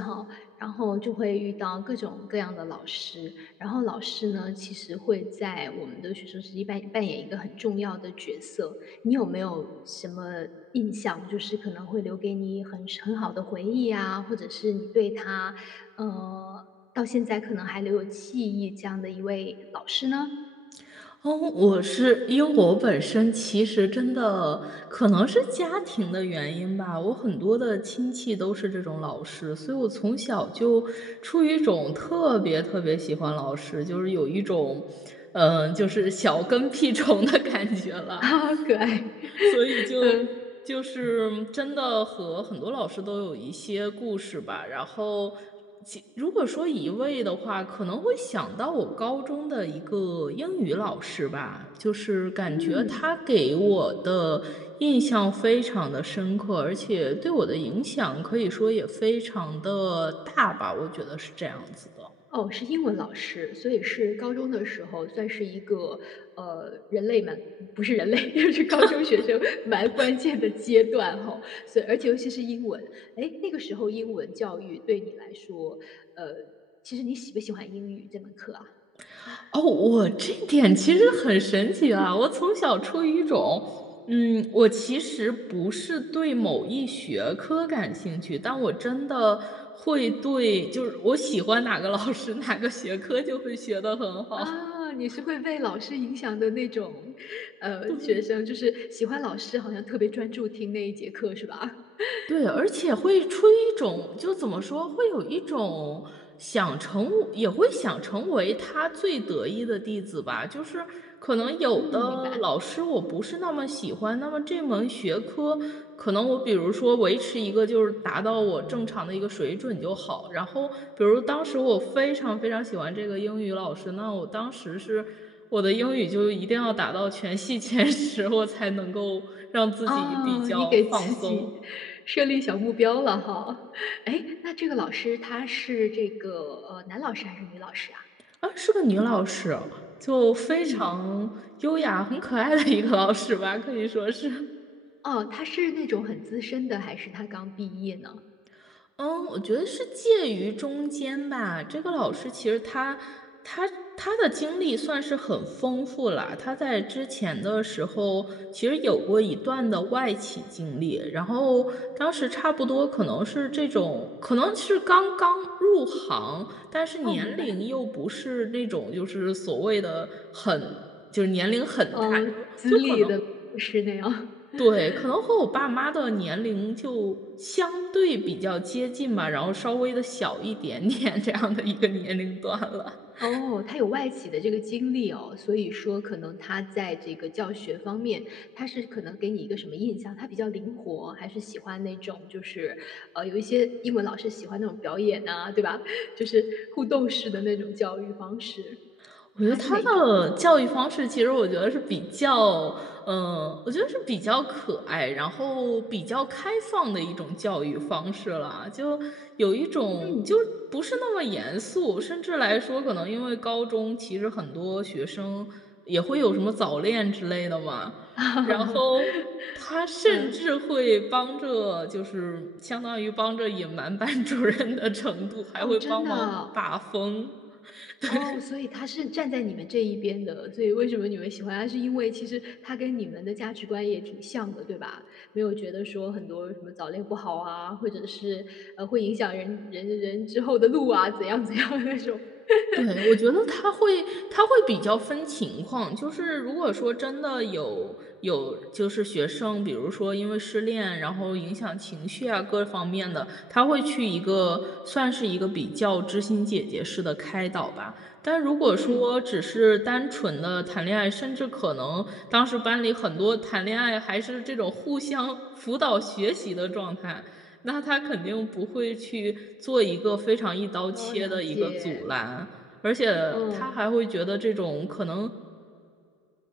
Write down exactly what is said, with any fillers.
好，然后就会遇到各种各样的老师，然后老师呢，其实会在我们的学生时期扮扮演一个很重要的角色。你有没有什么印象，就是可能会留给你很很好的回忆啊，或者是你对他，呃，到现在可能还留有记忆这样的一位老师呢？哦，我是因为我本身其实真的可能是家庭的原因吧，我很多的亲戚都是这种老师，所以我从小就处于一种特别特别喜欢老师，就是有一种，嗯，就是小跟屁虫的感觉了。好可爱，所以就嗯。就是真的和很多老师都有一些故事吧。然后其如果说一位的话，可能会想到我高中的一个英语老师吧，就是感觉嗯。他给我的印象非常的深刻，而且对我的影响可以说也非常的大吧，我觉得是这样子的。哦，是英文老师，所以是高中的时候算是一个，呃，人类蛮不是人类，就是高中学生蛮关键的阶段哈。所以而且尤其是英文，哎，那个时候英文教育对你来说，呃，其实你喜不喜欢英语这门课啊？哦，我这点其实很神奇啊！我从小处于一种，嗯，我其实不是对某一学科感兴趣，但我真的会对，就是我喜欢哪个老师，哪个学科就会学得很好。啊，你是会被老师影响的那种，呃，学对。生，就是喜欢老师好像特别专注听那一节课是吧？对，而且会出于一种就怎么说，会有一种想成也会想成为他最得意的弟子吧。就是可能有嗯，明白。的老师我不是那么喜欢，那么这门学科可能我比如说维持一个就是达到我正常的一个水准就好。然后比如当时我非常非常喜欢这个英语老师，那我当时是我的英语就一定要达到全系前十，我才能够让自己比哦，你给较放自己松。设立小目标了哈。哎，那这个老师他是这个，呃，男老师还是女老师啊？啊，是个女老师，就非嗯。常优雅、很可爱的一个老师吧，可以说是。哦，他是那种很资深的，还是他刚毕业呢？嗯，我觉得是介于中间吧。这个老师其实他他他的经历算是很丰富了。他在之前的时候其实有过一段的外企经历，然后当时差不多可能是这种可能是刚刚入行，但是哦，明白。年龄又不是那种就是所谓的很就是年龄很大，呃，资就可能历的不是那样。对，可能和我爸妈的年龄就相对比较接近吧，然后稍微的小一点点这样的一个年龄段了。哦，他有外企的这个经历哦，所以说可能他在这个教学方面，他是可能给你一个什么印象？他比较灵活，还是喜欢那种就是，呃，有一些英文老师喜欢那种表演啊，对吧？就是互动式的那种教育方式，他是我觉得他哪一种呢？的教育方式其实我觉得是比较呃，我觉得是比较可爱，然后比较开放的一种教育方式了。就有一种就嗯。不是那么严肃，甚至来说可能因为高中其实很多学生也会有什么早恋之类的嘛，然后他甚嗯。至会帮着就是相当于帮着隐瞒班主任的程度，还哦，会真帮忙的？把风，哦，对。所以他是站在你们这一边的，所以为什么你们喜欢他，是因为其实他跟你们的价值观也挺像的，对吧？没有觉得说很多什么早恋不好啊，或者是，呃，会影响人人人之后的路啊，怎样怎样的那种。对，我觉得他会他会比较分情况，就是如果说真的有有就是学生，比如说因为失恋，然后影响情绪啊，各方面的，他会去一个算是一个比较知心姐姐式的开导吧。但如果说嗯。只是单纯的谈恋爱，甚至可能当时班里很多谈恋爱还是这种互相辅导学习的状态，那他肯定不会去做一个非常一刀哦，了切的一个阻解。拦。而且他还嗯。会觉得这种可能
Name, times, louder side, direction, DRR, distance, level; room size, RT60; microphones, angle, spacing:
voice 1, 0.0-10.5 10.7-16.6 16.9-20.3 38.2-40.3 41.0-41.1 52.5-53.1 62.3-76.4 76.8-78.7 79.3-79.5 94.3-102.3 111.8-112.4 118.4-119.3 129.9-138.1 140.5-140.8 145.0-148.2 167.0-167.5 171.9-172.3 172.6-173.2 173.5-174.3 174.5-175.0 183.2-198.8 199.5-199.9 210.0-210.3 218.2-219.7 220.1-220.3 225.6-226.6 228.1-242.2 242.5-243.2 258.8-259.0 270.9-272.1 273.3-273.8, left 7 dB, 35° left, 9 dB, 1.1 m, -29 dB
voice 2, 20.9-38.3 39.5-40.2 40.7-45.4 45.9-62.1 68.8-68.9 70.0-70.1 79.0-83.6 84.1-94.5 97.9-98.1 102.3-125.2 125.5-131.5 138.4-141.3 141.6-144.4 149.0-153.7 154.0-170.7 171.1-172.4 172.7-173.0 174.6-183.4 199.1-210.5 210.7-215.6 215.9-217.9 218.5-219.1 219.6-227.3 227.6-228.4 242.8-247.9 248.2-267.2 267.6-272.5 272.8-275.3, right 2 dB, 10° right, 10 dB, 1.4 m, -26 dB
22.5 x 18.5 x 9.9 m, 2.3 s
supercardioid pair, 120°, 0 cm